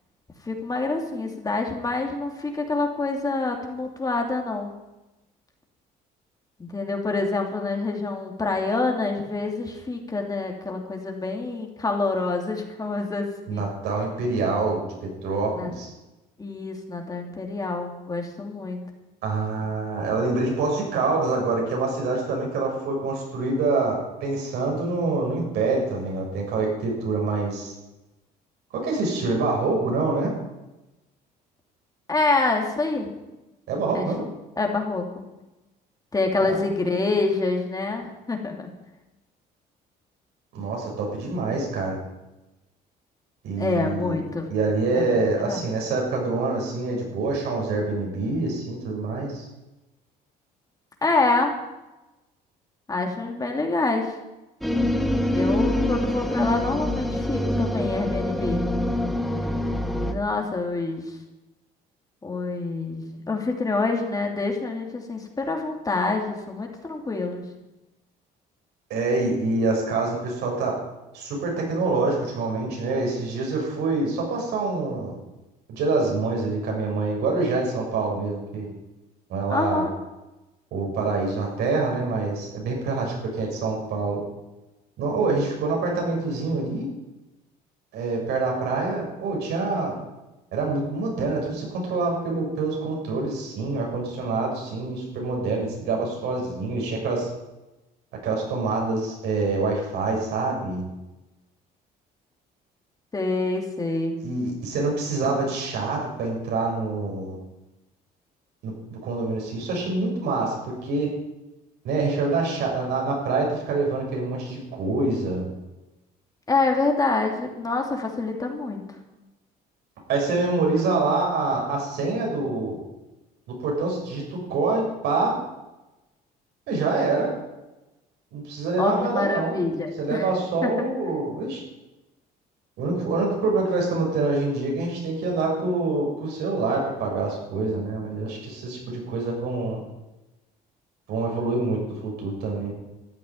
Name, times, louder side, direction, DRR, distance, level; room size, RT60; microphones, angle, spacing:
voice 1, 0.4-4.7 6.6-13.6 15.6-15.7 16.4-18.8 32.1-33.1 33.9-34.1 34.6-35.0 36.1-38.7 43.6-44.5 44.9-45.7 51.0-51.5 52.9-54.1 55.3-58.6 60.1-61.2 62.2-67.4 79.5-79.9 103.1-104.2 116.5-118.8 128.8-130.3 130.6-130.9, left 3 dB, 20° left, 2 dB, 2.9 m, -26 dB
voice 2, 13.5-14.8 15.2-15.9 19.2-27.7 28.7-30.3 33.7-34.2 36.5-36.6 40.5-42.0 43.4-44.2 44.5-49.5 68.9-70.8 71.1-75.2 75.7-78.7 79.3-79.8 80.7-84.2 85.0-86.9 87.9-89.9 90.5-97.3 98.2-100.8 104.2-107.4 108.6-111.1 111.8-115.4 120.1-122.8 123.6-124.2 124.5-125.4 126.7-127.3 128.3-129.6 130.0-131.6 132.8-139.8 141.1-142.7, right 3 dB, 80° right, 0 dB, 7.0 m, -26 dB
sound 1, 54.6-60.1, left 1 dB, ahead, 1.8 m, -25 dB
14.0 x 9.5 x 9.4 m, 1.0 s
cardioid pair, 110°, 17 cm